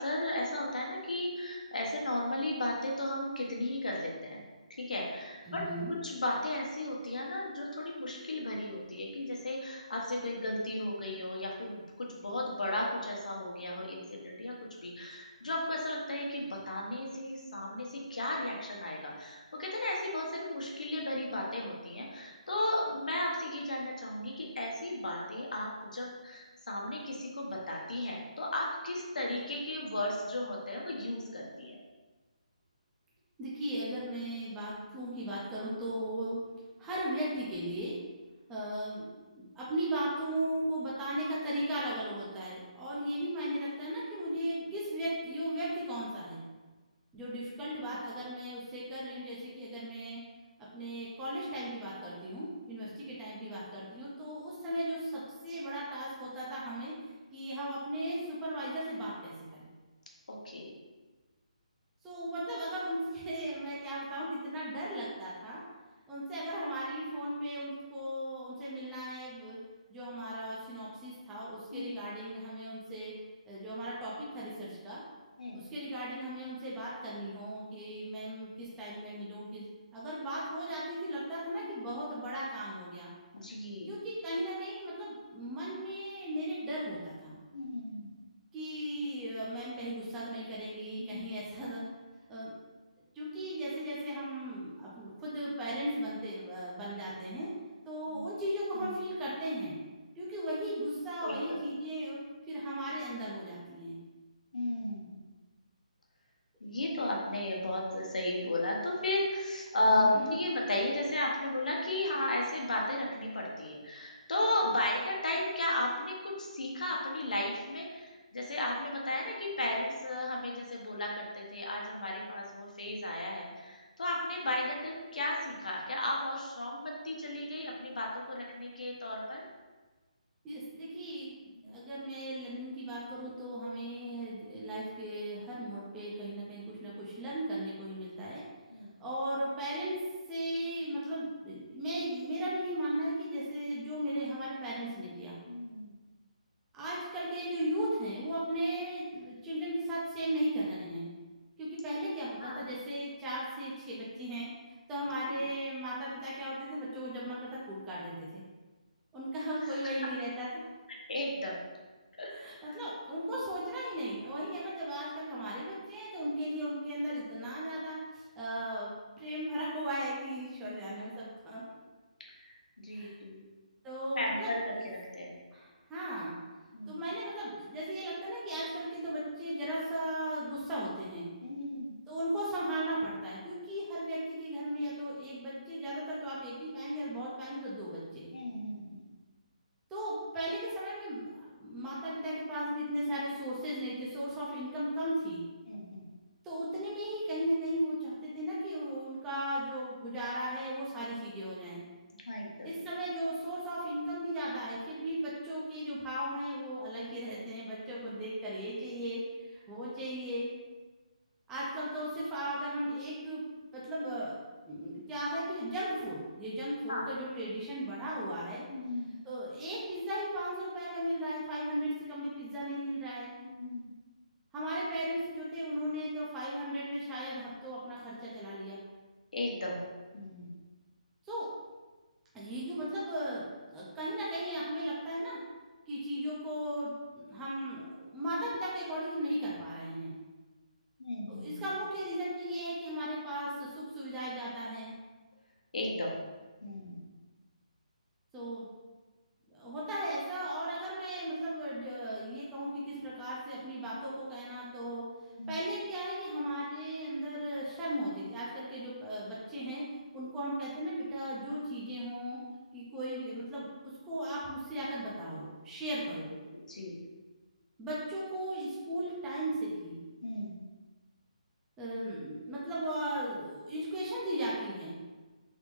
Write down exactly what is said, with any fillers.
पर ऐसा होता है ना कि ऐसे नॉर्मली बातें तो हम कितनी ही कर लेते हैं, ठीक है? बट हुँ, कुछ बातें ऐसी होती है ना जो थोड़ी मुश्किल भरी होती है, कि जैसे आपसे कोई गलती हो गई हो या फिर कुछ बहुत बड़ा कुछ ऐसा हो गया हो, इंसिडेंट या कुछ भी, जो आपको ऐसा लगता है कि बताने से सामने से क्या रिएक्शन आएगा। वो कहते हैं ना, ऐसी बहुत सारी मुश्किलें भरी बातें होती हैं। तो मैं आपसे ये जानना चाहूंगी कि ऐसी बातें आप जब सामने किसी को बताती हैं, तो आप किस तरीके के वर्ड्स जो होते हैं वो यूज करती हैं? देखिए, अगर मैं बातों की बात करूँ तो हर व्यक्ति के लिए अ, अपनी बातों को बताने का तरीका अलग-अलग होता है और ये भी मायने रखता है ना कि मुझे किस व्यक्ति वो व्यक्ति कौन-सा है। जो डिफ़िकल्ट बात अगर मैं उससे कर रही हूँ, जैसे कि अगर मैं अपने कॉलेज टाइम की बात करती हूँ, यूनिवर्सिटी के टाइम की बात करती हूँ, तो उस समय जो सबसे बड़ा टास्क होता था हमें कि हम अपने सुपरवाइज़र से बात कैसे करें। ओके। सो मतलब अगर उनसे मैं क्या बताऊँ कितना डर लगता था, उनसे अगर हमारी फ़ोन पे उनको उनसे मिलना है, व जो हमारा सिनॉप्सिस था उसके रिगार्डिंग हमें उनसे अ, जो हमारा टॉपिक था रिसर्च का, हम्म। उसके रिगार्डिंग हमें उनसे बात करनी हो कि मैम किस टाइम में मिलूँ, किस अगर बात हो जाती थी लगता था ना कि बहुत बड़ा काम हो गया। जी। क्योंकि कहीं न कहीं मतलब मन में मेरे डर होता था। हम्म, हम्म, हम्म। कि अ, मैम कहीं गुस्सा तो नहीं करेंगी, कहीं ऐसा अ, क्योंकि जैसे-जैसे हम अप खुद पेरेंट्स बनते अ, बन जाते हैं, तो उन चीज़ों को हम फ़ील करते हैं, क्योंकि वही गुस्सा, वही बिल्कुल। चीज़ें फिर हमारे अंदर हो जाती हैं। हम्म। ये तो आपने बहुत सही बोला। तो फिर हुँ, अ, हुँ। ये बताइए, जैसे आपने बोला कि हाँ, ऐसी बातें रखनी पड़ती है। तो बाय द टाइम क्या आपने कुछ सीखा अपनी लाइफ में? जैसे आपने बताया ना कि पेरेंट्स हमें जैसे बोला करते थे, आज हमारे पास वो फ़ेज़ आया है। तो आपने बाय द टाइम क्या सीखा? क्या आप और स्ट्रॉन्ग बनती चली गई अपनी बातों को रखने के तौर पर? यस, देखिए, अगर मैं लर्निंग की बात करूँ तो हमें लाइफ़ के हर मोड़ पे कहीं न कहीं कुछ न कुछ लर्न करने को ही मिलता है। हुँ, और पेरेंट्स से मतलब मैं मेरा भी ये मानना है कि जैसे जो मेरे हमारे पेरेंट्स ने किया, हुँ, हुँ। आजकल के जो यूथ हैं वो अपने चिल्ड्रन के साथ सेम नहीं कर रहे हैं। क्योंकि पहले क्या होता था, हाँ, जैसे चार से छह बच्चे हैं, तो जी। हमारे माता-पिता क्या होते थे, बच्चों को जब मन करता कूट-काट देते थे। उनका कोई वही नहीं रहता था। एकदम। मतलब उनको सोचना ही नहीं, वही है ना, जब आजकल हमारे बच्चे हैं तो उनके लिए उनके अंदर इतना ज़्यादा अ, प्रेम भरा हुआ है कि ईश्वर जाने सबका। जी, जी। तो पैम्पर मतलब करके रखते हैं। हाँ, तो हुँ। मैंने मतलब जैसे ये लगता है ना कि आजकल के तो बच्चे ज़रा-सा गुस्सा होते हैं, हुँ, हुँ, हुँ। तो उनको सँभालना पड़ता है, क्योंकि हर व्यक्ति के घर में या तो एक बच्चे, ज़्यादातर तो आप एक ही पाएँगे और बहुत पाएँगे तो दो बच्चे। हुँ, हुँ, हुँ। तो पहले के समय में माता-पिता के पास भी इतने सारे सोर्सेज़ नहीं थे, सोर्स ऑफ इनकम कम थी। हुँ, हुँ। तो उतने में ही कहीं न कहीं वो चाहते थे ना कि वो उनका जो गुज़ारा है वो सारी चीज़ें हो जाएँ। हाँ, एकदम। इस समय जो सोर्स ऑफ इनकम भी ज़्यादा है, फिर भी बच्चों के जो भाव हैं वो अलग ही रहते हैं। बच्चों को देखकर ये चाहिए, वो चाहिए। आजकल तो सिर्फ़ अगर हम एक मतलब उम, क्या है कि जंक फूड, ये जंक फूड का हाँ। जो ट्रेडिशन बढ़ा हुआ है, हुँ, हुँ, हुँ। अ, एक पिज़्ज़ा ही ₹पाँच सौ रुपए में मिल रहा है, पाँच सौ से कम में पिज़्ज़ा नहीं मिल रहा है। हुँ, हुँ। हमारे पेरेंट्स जो थे उन्होंने तो पाँच सौ में शायद हफ्तों अपना खर्चा चला लिया। एकदम। हुँ। सो ये जो मतलब अ, कहीं न कहीं हमें लगता है ना कि चीज़ों को हम माता-पिता के अकॉर्डिंग नहीं कर पा रहे हैं। हुँ, अ, हुँ, इसका हुँ। मुख्य रीज़न भी ये है कि हमारे पास सुख-सुविधाएँ ज़्यादा हैं। एकदम। हुँ। सो होता है ऐसा। और अगर मैं मतलब ड ये कहूँ कि किस प्रकार से अपनी बातों को कहना, तो हुँ। पहले क्या है कि हमारे अंदर शर्म होती थी। आजकल के जो अ, बच्चे हैं उनको हम कहते हैं ना, बेटा जो चीज़ें हों कि कोई भी मतलब उसको आप मुझसे आकर बताओ, शेयर करो। जी। बच्चों को स्कूल टाइम से ही हुँ। अ, मतलब अ, एजुकेशन दी जाती है।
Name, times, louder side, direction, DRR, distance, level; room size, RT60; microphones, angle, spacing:
voice 1, 0.0-4.4 4.8-5.6 6.0-31.8 47.9-48.0 60.3-60.8 71.7-72.0 75.4-75.6 81.6-81.7 83.3-84.0 87.5-88.1 91.0-91.2 98.1-98.2 98.7-98.9 101.2-101.6 104.5-105.2 106.6-129.4 131.6-131.7 138.7-139.0 145.5-146.0 152.4-152.6 155.3-155.4 160.9-161.6 162.2-162.3 163.3-163.4 170.6-171.0 172.4-173.4 174.1-175.4 176.7-177.0 181.4-181.9 188.3-189.0 195.7-196.1 202.3-202.7 207.0-207.1 208.0-208.2 216.9-217.0 218.5-219.1 222.6-222.7 223.4-223.9 229.3-229.8 230.1-230.5 241.0-241.6 245.7-246.2 246.6-247.1 255.4-255.5 266.5-267.0 270.2-270.5, left 1 dB, 90° left, -2 dB, 0.9 m, -35 dB
voice 2, 5.5-5.9 33.4-36.4 36.8-38.0 38.5-46.4 47.1-50.2 50.7-56.9 57.3-59.7 62.0-65.6 66.1-69.6 69.9-73.1 73.5-75.0 75.5-79.7 79.9-83.1 83.9-87.4 88.5-91.8 92.3-92.5 93.1-97.5 97.9-99.8 100.2-102.2 102.5-103.9 109.9-110.3 130.4-138.4 139.0-140.0 140.3-145.4 146.7-151.1 151.6-154.5 154.9-158.4 159.1-160.6 162.3-168.9 169.2-171.6 172.9-173.1 173.8-174.9 175.5-176.3 176.9-181.3 182.1-188.3 189.9-195.4 196.4-201.8 202.6-210.5 211.5-213.4 213.7-214.3 214.7-218.6 219.2-223.3 224.5-228.8 231.3-231.5 232.3-235.4 235.9-240.1 241.3-244.9 248.3-248.7 249.5-255.0 255.5-259.8 260.1-262.4 262.7-263.7 264.1-266.3 267.8-270.0 271.8-274.9, right 1 dB, 5° right, -7 dB, 0.3 m, -36 dB
3.4 x 2.5 x 3.0 m, 1.3 s
hypercardioid pair, 175°, 4 cm